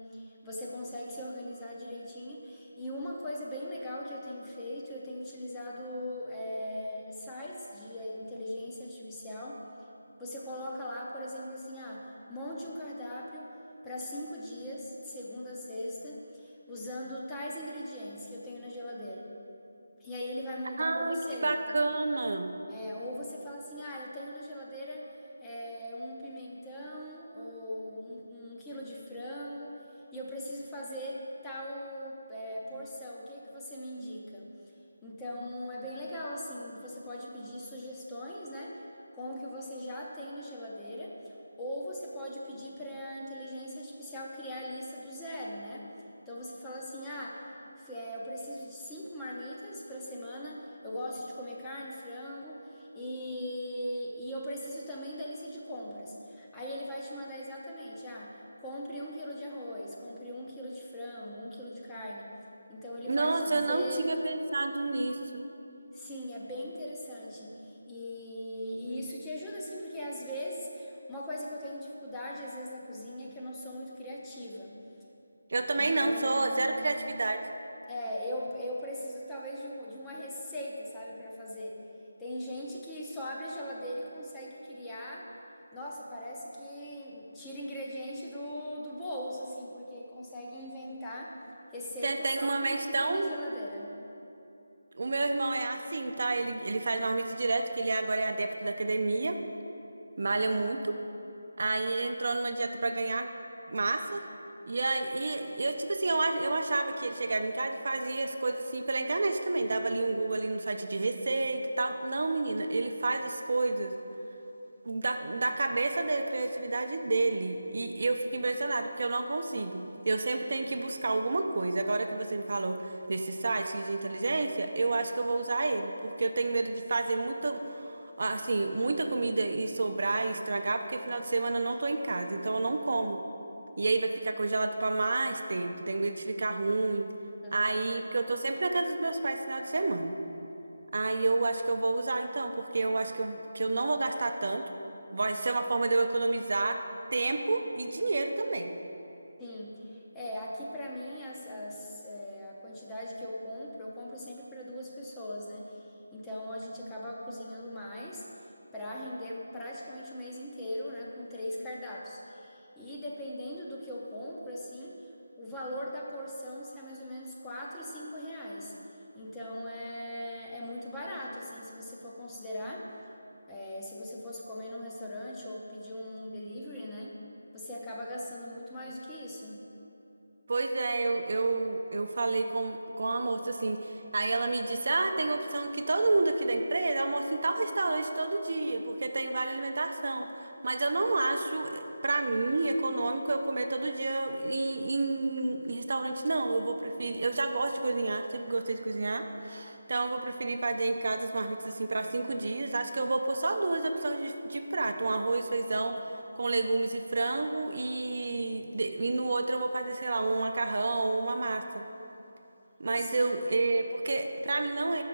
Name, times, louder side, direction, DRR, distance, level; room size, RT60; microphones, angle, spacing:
voice 1, 0.0-9.6 10.2-13.5 13.8-19.3 20.0-21.5 22.7-25.1 25.4-29.8 30.1-34.5 35.0-38.8 39.1-45.9 46.3-47.4 47.8-58.3 58.6-62.3 62.7-64.1 65.9-74.7 75.8-77.1 77.9-81.8 82.2-85.3 85.7-91.3 91.7-93.9 100.2-100.8 137.4-137.9 149.4-165.1 165.4-168.7 169.1-172.9 173.5-177.1 177.5-179.6 213.0-213.4, equal, 10° left, -4 dB, 0.5 m, -40 dB
voice 2, 20.8-21.2 21.4-22.5 63.1-65.5 75.5-77.4 92.0-93.3 94.9-99.4 100.2-100.9 101.6-103.3 103.7-104.2 104.7-113.9 114.9-133.2 133.8-137.1 137.5-140.2 140.9-144.6 145.1-146.8 147.1-148.7 180.5-211.8 212.8-215.0, right 3 dB, 50° right, 6 dB, 0.4 m, -30 dB
5.8 x 5.5 x 5.3 m, 2.8 s
figure-of-eight pair, 175°, 0 cm